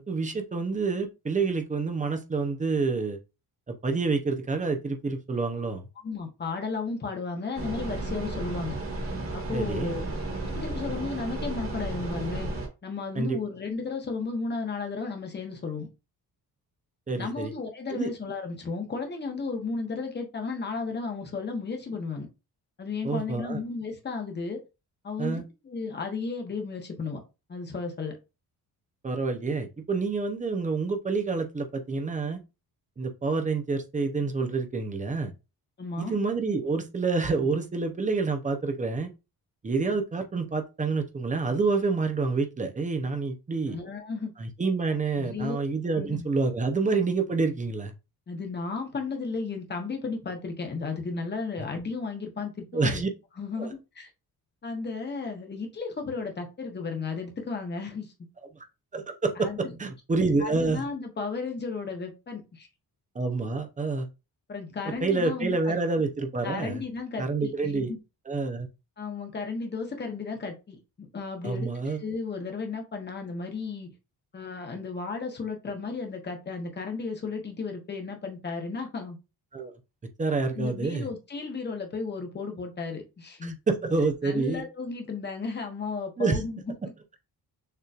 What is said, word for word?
விஷயத்த வந்து பிள்ளைகளுக்கு வந்து மனசுல வந்து அ பதிய வைக்கிறதுக்காக அத திருப்பி திருப்பி சொல்லுவாங்களோ? ஆமா. பாடலாவும் பாடுவாங்க. அந்த மாரி வரிசையாவும் சொல்லுவாங்க. அப்போ சரி. திருப்பி திருப்பி சொல்லும்போது நமக்கே மனப்பாடம் ஆயிரும் பாருங்களேன். நம்ம அது வந்து கண்டிப்பா. ஒரு ரெண்டு தடவ சொல்லும்போது மூணாவது, நாலாவது தடவ நம்ம சேர்ந்து சொல்லுவோம். சரி, நம்ம சரி. வந்து ஒரே இது தடவையில சொல்ல ஆரம்பிச்சுருவோம். குழந்தைங்க வந்து ஒரு மூணு தடவ கேட்டாங்கன்னா, நாலாவது தடவ அவங்க சொல்ல முயற்சி பண்ணுவாங்க. அதுவும் என் ஓஹோ! குழந்தைங்கலாம் மூணு வயசு தான் ஆகுது. அவ அ வந்துட்டு அதையே அப்படியே முயற்சி பண்ணுவா. அது சொல்ல சொல்ல. பரவாயில்லையே! இப்போ நீங்க வந்து உங்க உங்க பள்ளி காலத்துல பார்த்தீங்கன்னா, இந்த பவர் ரேஞ்சர்ஸ் இதுன்னு சொல்லிருக்கீங்களா? ஆமா. இது மாதிரி ஒரு சில ஒரு சில பிள்ளைகள் நான் பார்த்துருக்கிறேன். எதையாவது கார்ட்டூன் பார்த்துட்டாங்கன்னு வச்சுக்கோங்களேன், அதுவாவே மாறிடுவாங்க வீட்ல. "ஏய் நான் இப்படி ஆ அ ஹீ மேனு, நான் இது" அதேதான். அப்படின்னு சொல்லுவாங்க. அது மாரி நீங்க பண்ணியிருக்கீங்களா? அது நான் பண்ணதில்ல. என் தம்பி பண்ணி பார்த்துருக்கேன். அது அதுக்கு நல்லா அடியும் வாங்கியிருப்பான், திட்டும் ஐயோ! வாங்கியிருப்பான். அந்த இட்லி கொப்பரையோட தட்டு இருக்கு பாருங்க. அத எடுத்துக்குவாங்க. ஆமா. அது புரியுது. அ அதுதான் அந்த பவர் ரேஞ்சரோட வெப்பன். ஆமா. அ அப்புறம் அப்புறம் கரண்டி கையில தான் வந்து கையில வேற கத்தி. ஏதாவது வச்சிருப்பாரா? கரண்டி தான் கரண்டி, கத்தி. கிரண்டி. அ ஆமா. கரண்டி தோசை கரண்டி தான் கத்தி. அ அப்படி ஆமா. எடுத்துட்டு ஒரு தடவ என்ன பண்ணா, அந்த மாரி அ அந்த வாள சுழட்டுற மாரி அந்த கத் அந்த கரண்டிய சுழட்டிட்டு இவரு போய் என்ன பண்ணிட்டாருன்னா, அ வச்சாரா அந்த யாருக்காவது? பீரோ ஸ்டீல் பீரோல போய் ஒரு போடு போட்டாரு. ஓ! சரி. நல்லா தூங்கிட்டு இருந்தாங்க அம்மாவும், அப்பாவும்.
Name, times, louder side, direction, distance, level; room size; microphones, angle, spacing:
voice 1, 0.0-3.2 3.8-5.8 9.5-9.9 13.1-13.4 17.1-17.5 17.9-18.1 23.0-23.6 25.2-25.4 29.0-32.4 33.0-35.3 36.0-39.1 39.6-43.8 44.4-47.9 52.7-53.1 53.6-53.7 58.9-60.8 63.1-64.1 64.9-66.8 67.2-67.9 68.3-68.7 71.4-72.0 79.5-79.7 80.2-81.0 83.4-84.6 86.2-86.4, right 4 dB, 20° right, 0.7 m, -28 dB
voice 2, 6.0-8.8 9.3-10.1 10.4-12.5 12.8-15.9 17.2-22.3 22.8-24.6 25.0-25.4 25.6-27.2 27.5-28.2 35.8-36.2 43.7-44.3 45.2-45.6 45.9-46.2 48.3-53.1 53.4-54.1 54.6-58.1 59.4-59.7 60.4-62.7 64.5-65.8 66.4-68.0 69.0-73.9 74.3-79.2 80.6-83.6 84.2-86.7, left 4 dB, 30° left, 1.1 m, -34 dB
sound 1, 7.5-12.7, right 2 dB, 35° right, 1.8 m, -33 dB
6.7 x 3.0 x 2.4 m
wide cardioid pair, 165°, 37 cm